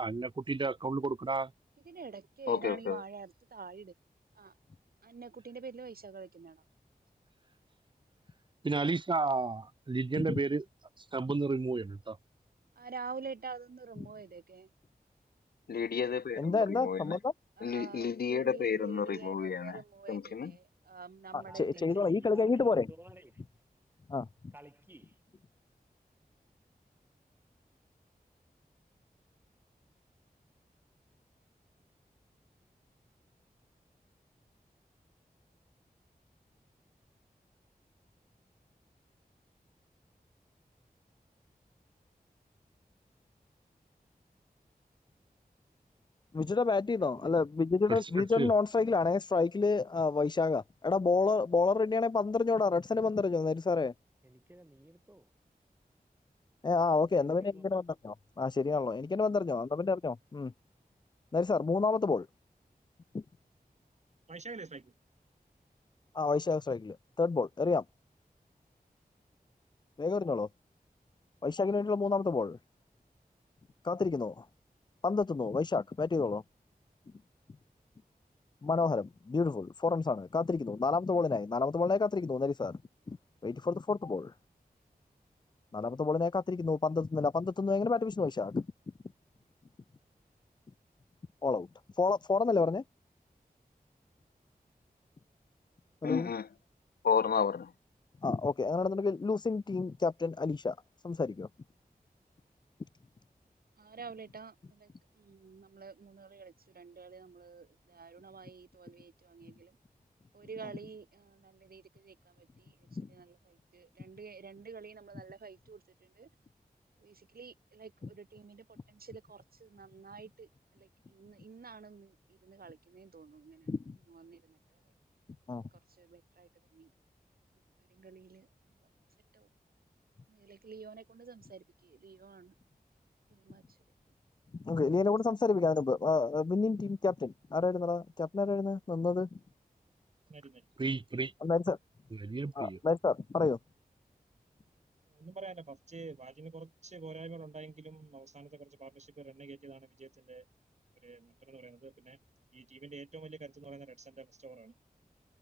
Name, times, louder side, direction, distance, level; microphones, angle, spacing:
voice 1, 0.0-1.5 8.6-10.6 11.0-12.2 47.9-48.5 140.8-141.3 142.1-142.8, right 3 dB, 30° right, 0.6 m, -32 dB
voice 2, 1.8-3.9 4.3-4.5 5.0-6.6 12.8-14.7 17.6-21.9 103.8-109.8 110.3-112.8 113.1-116.3 117.0-120.5 120.7-123.7 124.1-124.6 126.0-126.9 127.9-128.5 129.3-129.5 130.3-132.5 133.3-133.6, right 5 dB, 80° right, 1.2 m, -48 dB
voice 3, 2.5-3.0 15.7-17.2 17.6-19.8 20.1-20.5 96.0-96.5 97.0-97.7, left 6 dB, 85° left, 0.6 m, -32 dB
voice 4, 16.4-17.3 21.3-22.9 24.1-24.3 46.3-53.9 56.6-60.5 61.3-62.3 63.1-63.2 66.1-67.8 70.0-70.5 71.4-72.6 73.8-74.4 75.0-76.4 78.6-82.8 83.1-83.2 83.4-84.3 85.7-88.7 91.4-91.7 92.0-92.8 96.0-96.3 98.2-100.8 101.0-101.5 113.0-113.1 123.7-124.0 125.5-125.6 134.6-139.3 141.4-141.8 142.6-143.6, left 4 dB, 30° left, 0.4 m, -29 dB
voice 5, 21.4-23.4 24.5-25.2 47.0-47.3 54.2-55.3 57.0-57.8, right 1 dB, 15° right, 2.5 m, -55 dB
voice 6, 64.3-64.9 140.3-140.7 145.1-150.5 151.0-152.2 152.5-154.7, right 3 dB, 45° right, 1.3 m, -48 dB
wide cardioid pair, 85°, 16 cm